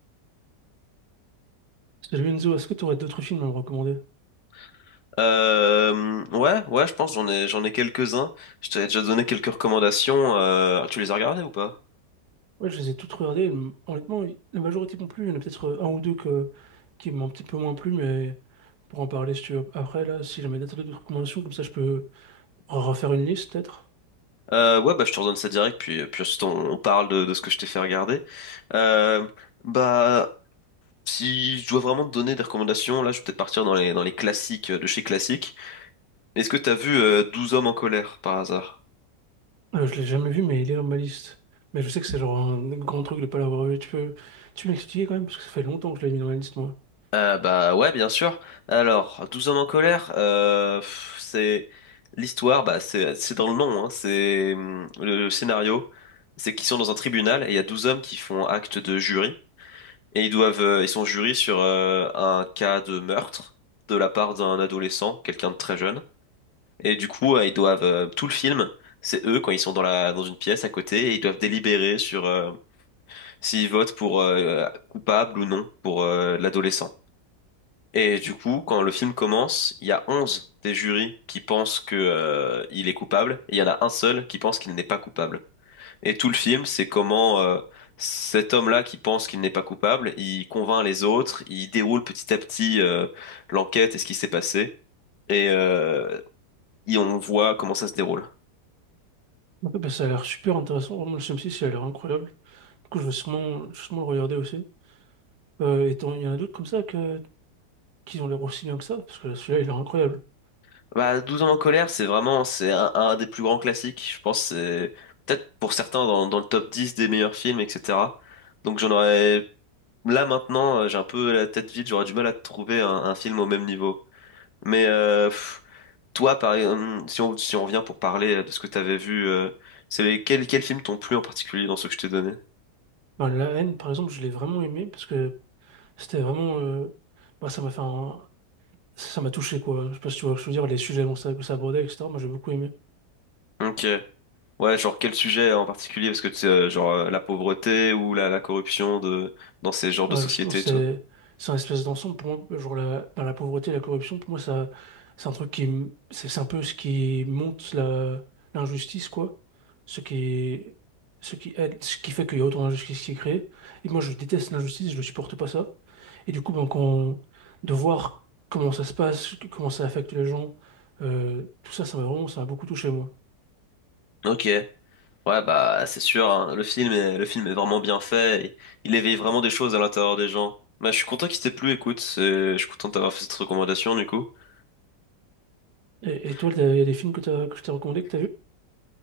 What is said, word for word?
Enzo, est-ce que tu aurais d'autres films à me recommander? Euh, ouais, ouais, je pense j'en ai j'en ai quelques-uns. Je t'avais déjà donné quelques recommandations. Euh, tu les as regardés ou pas? Ouais, je les ai toutes regardées. Hum, Honnêtement, la majorité m'ont plu. Il y en a peut-être euh, un ou deux que, qui m'ont un petit peu moins plu, mais pour en parler si tu veux. Après, là, si jamais d'autres recommandations, comme ça, je peux refaire une liste, peut-être. Euh, ouais, bah je te redonne ça direct, puis puis ensuite on, on parle de, de ce que je t'ai fait regarder. Euh, bah si je dois vraiment te donner des recommandations, là je vais peut-être partir dans les dans les classiques de chez classique. Est-ce que t'as vu euh, douze hommes en colère par hasard? Euh, je l'ai jamais vu, mais il est dans ma liste. Mais je sais que c'est genre un grand truc de pas l'avoir vu. Tu peux, tu peux m'expliquer quand même, parce que ça fait longtemps que je l'ai mis dans la liste, moi. Euh, bah ouais, bien sûr. Alors, douze hommes en colère, euh, pff, c'est l'histoire, bah c'est c'est dans le nom, hein, c'est hum, le scénario, c'est qu'ils sont dans un tribunal et il y a douze hommes qui font acte de jury et ils doivent euh, ils sont jury sur euh, un cas de meurtre de la part d'un adolescent, quelqu'un de très jeune. Et du coup, euh, ils doivent euh, tout le film, c'est eux quand ils sont dans la dans une pièce à côté et ils doivent délibérer sur euh, s'ils votent pour euh, coupable ou non pour euh, l'adolescent. Et du coup, quand le film commence, il y a onze des jurys qui pensent que, euh, il est coupable, et il y en a un seul qui pense qu'il n'est pas coupable. Et tout le film, c'est comment euh, cet homme-là qui pense qu'il n'est pas coupable, il convainc les autres, il déroule petit à petit euh, l'enquête et ce qui s'est passé, et, euh, et on voit comment ça se déroule. Ouais, bah, ça a l'air super intéressant. Vraiment, le Sim six, il a l'air incroyable. Du coup, je vais sûrement, sûrement le regarder aussi. Euh, et t'en- il y en a d'autres comme ça que, qui ont l'air aussi bien que ça, parce que celui-là, il a l'air incroyable. Bah, douze ans en colère, c'est vraiment, c'est un, un des plus grands classiques. Je pense que c'est peut-être pour certains dans, dans le top dix des meilleurs films, et cetera. Donc j'en aurais, là maintenant, euh, j'ai un peu la tête vide, j'aurais du mal à trouver un, un film au même niveau. Mais euh, pff, toi, par exemple, si on, si on revient pour parler de ce que tu avais vu, euh, c'est quel, quel film t'ont plu en particulier dans ceux que je t'ai donné? Ben, La haine, par exemple, je l'ai vraiment aimé, parce que c'était vraiment... euh, bah, ça m'a fait un... Ça m'a touché, quoi. Je sais pas si tu vois ce que je veux dire, les sujets dont ça, que ça abordait, et cetera. Moi, j'ai beaucoup aimé. Ok. Ouais, genre quel sujet en particulier? Parce que tu sais, euh, genre euh, la pauvreté ou la, la corruption de, dans ces genres de Ouais, justement, sociétés et tout. c'est c'est un espèce d'ensemble. Pour moi, genre la, ben, la pauvreté et la corruption, pour moi, ça, c'est un truc qui... m- C'est c'est un peu ce qui monte la, l'injustice, quoi. Ce qui, ce qui aide, ce qui fait qu'il y a autant d'injustice qui est créée. Et moi, je déteste l'injustice, je ne supporte pas ça. Et du coup, ben, quand, de voir comment ça se passe, comment ça affecte les gens, euh, tout ça, ça m'a vraiment, ça m'a beaucoup touché, moi. Ok. Ouais, bah c'est sûr, hein, le film est, le film est vraiment bien fait, et il éveille vraiment des choses à l'intérieur des gens. Bah, je suis content qu'il t'ait plu, écoute, c'est- je suis content d'avoir fait cette recommandation du coup. Et, et toi, il y a des films que, t'as- que je t'ai recommandé, que tu as vu?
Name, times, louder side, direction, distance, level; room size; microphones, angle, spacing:
voice 1, 2.1-4.0 12.6-18.3 18.9-22.4 22.7-23.8 39.7-41.3 41.7-46.7 99.6-104.6 105.6-107.2 108.1-110.2 133.2-135.3 135.7-136.9 137.4-138.3 139.0-142.7 150.1-151.0 151.4-158.2 158.5-159.3 159.9-160.6 161.2-168.1 168.5-173.1 186.0-188.3, right 5 dB, 70° right, 1.9 m, -27 dB
voice 2, 5.2-11.7 24.5-30.3 31.1-35.9 36.4-38.8 47.1-51.6 52.2-56.0 56.4-59.3 59.6-63.5 63.9-66.0 66.8-68.7 69.0-72.6 73.1-74.7 75.1-76.9 77.9-85.4 85.8-94.7 95.3-96.2 96.9-98.3 111.0-119.4 120.0-124.0 124.3-125.8 126.2-132.4 143.6-144.0 144.6-150.8 174.2-174.6 175.3-180.5 180.8-184.2, left 7 dB, 70° left, 1.9 m, -24 dB
15.0 x 7.4 x 5.4 m
omnidirectional pair, 1.9 m